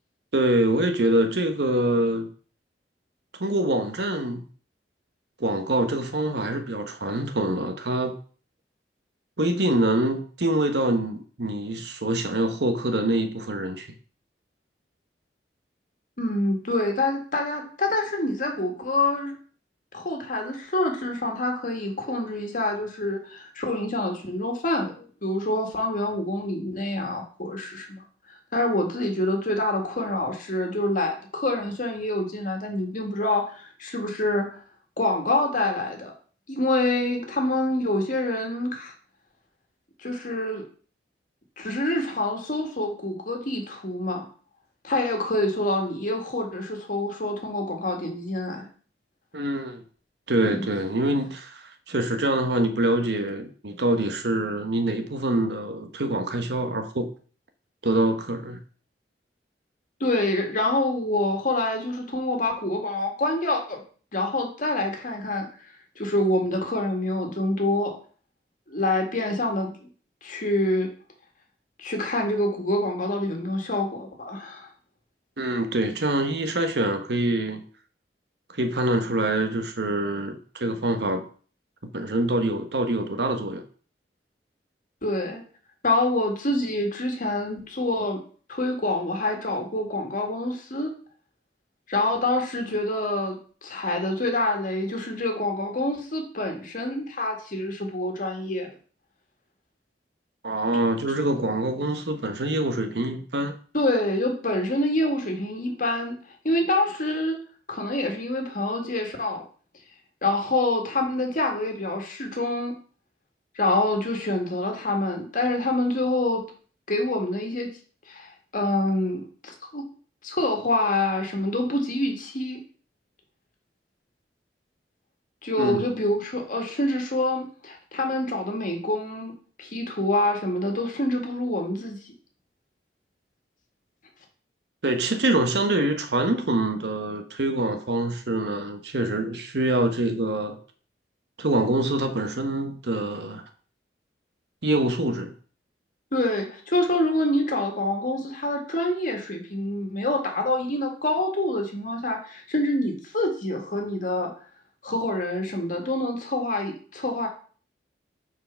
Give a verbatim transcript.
对，我也觉得这个通过网站广告这个方法还是比较传统的，它不一定能定位到你你所想要获客的那一部分人群。嗯，对，但大家但但是你在谷歌后台的设置上，它可以控制一下，就是受影响的群众范围，比如说方圆五公里以内啊，或者是什么。但是我自己觉得最大的困扰是，就是来客人虽然也有进来，但你并不知道是不是广告带来的，因为他们有些人就是只是日常搜索谷歌地图嘛。它也可以搜到你，也或者是从说通过广告点击进来。嗯，对嗯对，因为你确实这样的话，你不了解你到底是你哪一部分的推广开销而获得到客人。对，然后我后来就是通过把谷歌广告关掉，然后再来看一看，就是我们的客人没有增多，来变相的去去看这个谷歌广告到底有没有效果吧。嗯，对，这样一一筛选可以可以判断出来，就是这个方法它本身到底有到底有多大的作用。对，然后我自己之前做推广，我还找过广告公司，然后当时觉得踩的最大的雷就是这个广告公司本身它其实是不够专业。哦，就是这个广告公司本身业务水平一般。对，就本身的业务水平一般，因为当时可能也是因为朋友介绍，然后他们的价格也比较适中，然后就选择了他们，但是他们最后给我们的一些嗯策策划呀、什么都不及预期。就就嗯比如说，呃，甚至说他们找的美工 P 图啊什么的，都甚至不如我们自己。对，其实这种相对于传统的推广方式呢，确实需要这个推广公司它本身的业务素质。对，就是说，如果你找的广告公司，它的专业水平没有达到一定的高度的情况下，甚至你自己和你的合伙人什么的都能策划一策划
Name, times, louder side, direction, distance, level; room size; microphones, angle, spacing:
voice 1, 0.3-2.3 3.4-4.4 5.4-8.1 9.4-13.9 49.3-49.8 50.3-57.1 57.8-58.6 75.4-77.6 78.5-81.3 81.8-83.6 100.4-103.6 125.6-125.8 134.8-140.6 141.4-143.4 144.6-145.3, right 1 dB, 70° right, 1.2 m, -25 dB
voice 2, 16.2-19.4 19.9-28.0 28.5-34.5 35.0-36.1 36.5-38.9 40.0-40.6 41.6-44.2 44.8-48.7 50.4-50.7 60.0-63.8 64.1-65.5 66.0-67.9 68.7-69.7 70.2-70.9 71.8-74.7 85.0-85.4 85.8-88.2 88.5-90.9 91.9-98.7 103.7-106.2 106.4-107.4 107.7-109.4 110.2-112.8 113.6-116.5 116.9-117.7 118.1-118.3 118.5-119.8 120.2-122.6 125.4-129.3 129.6-132.0 146.1-154.3 154.8-157.3, left 1 dB, 50° left, 1.8 m, -26 dB
6.5 x 4.7 x 5.7 m
head